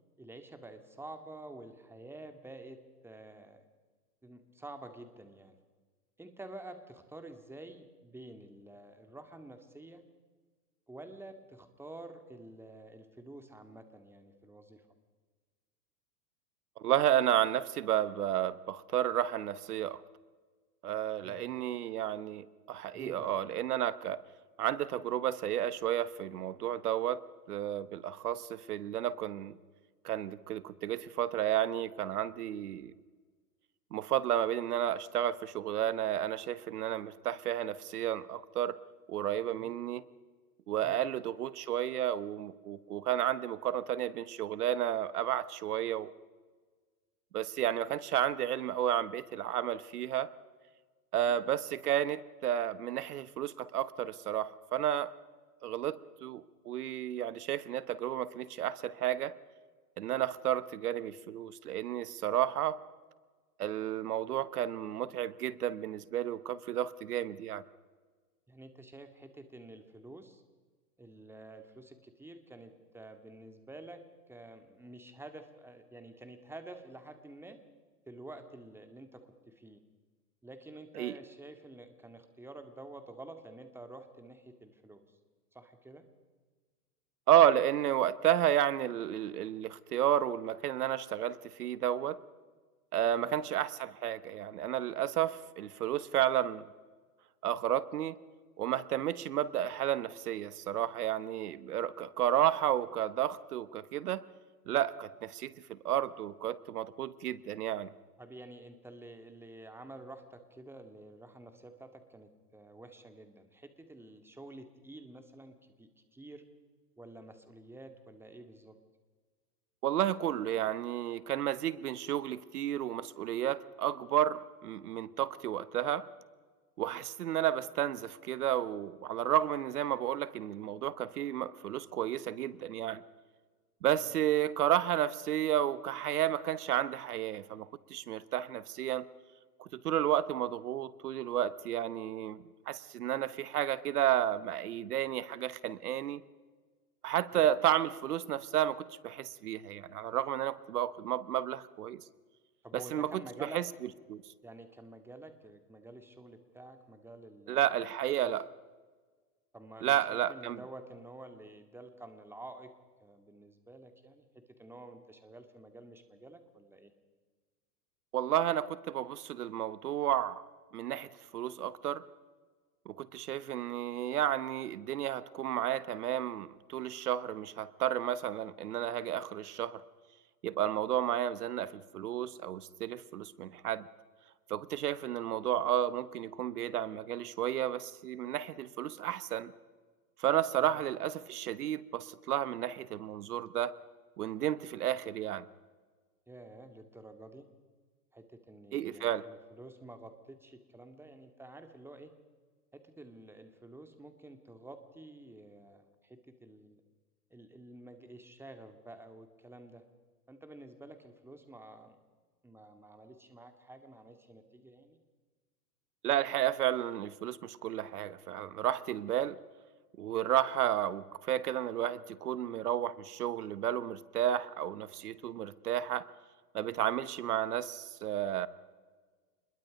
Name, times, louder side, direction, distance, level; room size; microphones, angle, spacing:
voice 1, 0.2-3.6 4.2-5.6 6.2-10.0 10.9-14.8 21.2-21.6 22.9-23.3 39.5-39.7 40.8-41.0 51.2-51.4 68.5-70.4 71.0-74.0 74.3-77.6 78.1-79.8 80.4-85.0 85.5-86.0 93.1-93.3 108.2-116.4 117.0-118.8 134.0-134.1 147.3-147.5 152.6-153.6 154.4-157.7 158.2-158.3 159.5-162.7 163.0-164.3 164.6-166.9 190.6-190.8 196.3-197.5 198.1-202.1 202.7-206.8 207.3-209.8 210.3-211.9 212.4-215.0, right 2 dB, 5° right, 2.1 m, -50 dB
voice 2, 16.8-20.0 20.8-24.2 24.6-27.2 27.5-29.5 30.0-32.9 33.9-38.8 39.1-40.0 40.7-46.1 47.3-50.3 51.1-55.1 55.6-59.3 60.0-62.8 63.6-67.6 80.9-81.2 87.3-92.2 92.9-96.6 97.4-98.2 98.6-104.2 104.7-107.9 119.8-126.0 126.8-133.0 133.8-139.1 139.6-146.2 147.0-152.0 152.7-153.6 154.1-154.2 157.5-158.5 159.8-160.6 168.1-170.4 170.7-172.0 172.9-179.8 180.4-183.9 184.5-189.5 190.2-193.7 194.2-195.5 198.7-199.2 216.0-219.4 220.0-226.1 226.5-228.5, right 11 dB, 75° right, 1.2 m, -32 dB
27.5 x 21.5 x 5.3 m
hypercardioid pair, 125°, 46 cm